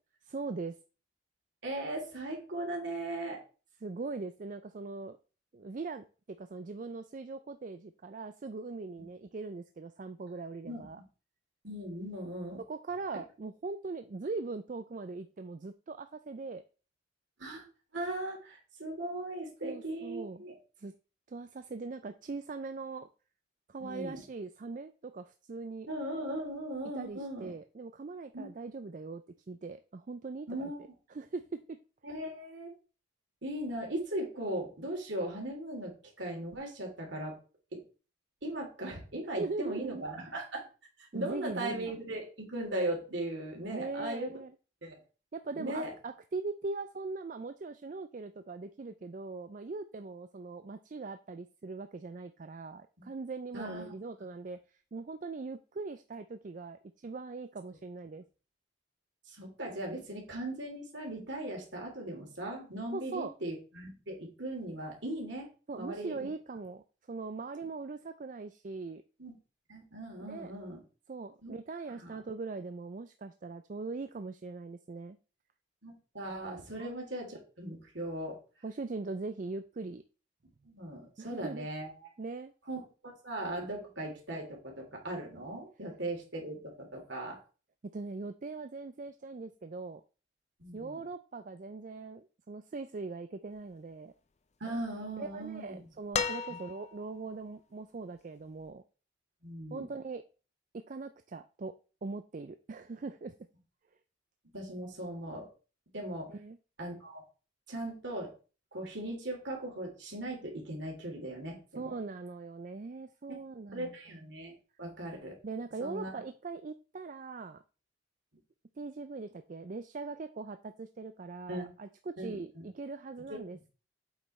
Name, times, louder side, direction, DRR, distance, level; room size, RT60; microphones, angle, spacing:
voice 1, 0.2-0.7 3.8-5.2 5.5-6.0 6.4-11.0 12.6-16.6 19.6-20.5 20.8-20.9 21.3-23.1 23.7-25.9 26.9-29.2 29.5-30.7 31.1-31.8 39.4-40.1 41.1-41.9 43.7-44.5 45.3-58.2 62.9-63.3 65.7-69.0 70.3-70.5 71.1-75.2 76.8-77.0 78.6-80.0 81.2-81.7 82.2-82.5 87.9-90.0 90.7-94.1 95.2-98.8 99.7-100.2 100.7-101.7 102.0-103.3 106.3-106.6 111.8-113.9 115.4-117.6 118.8-123.7, right 3 dB, 40° right, 10 dB, 0.4 m, -41 dB
voice 2, 1.6-3.4 10.7-10.9 11.6-12.6 17.4-17.7 17.9-20.5 23.8-24.2 25.9-27.5 28.3-28.5 30.5-30.9 32.0-32.7 33.4-35.9 36.2-37.3 37.7-37.8 38.4-40.7 41.0-44.3 44.8-44.9 45.6-45.9 53.0-53.1 53.5-53.9 59.3-65.5 65.7-66.3 69.2-69.3 69.7-70.8 71.4-71.5 71.9-72.1 75.8-78.4 80.6-82.1 82.7-87.4 90.6-91.0 94.6-95.9 96.5-96.6 99.4-99.9 104.5-105.5 105.9-106.3 106.8-107.2 107.7-108.3 108.7-111.9 113.3-113.4 113.7-115.3 115.8-116.2 121.5-121.7 122.2-122.6 123.3-123.4, right 1 dB, 60° right, 0 dB, 3.0 m, -38 dB
sound 1, 96.1-97.2 98.7-98.8, left 6 dB, 35° left, 0.5 m, -34 dB
8.0 x 5.1 x 4.3 m, 0.35 s
head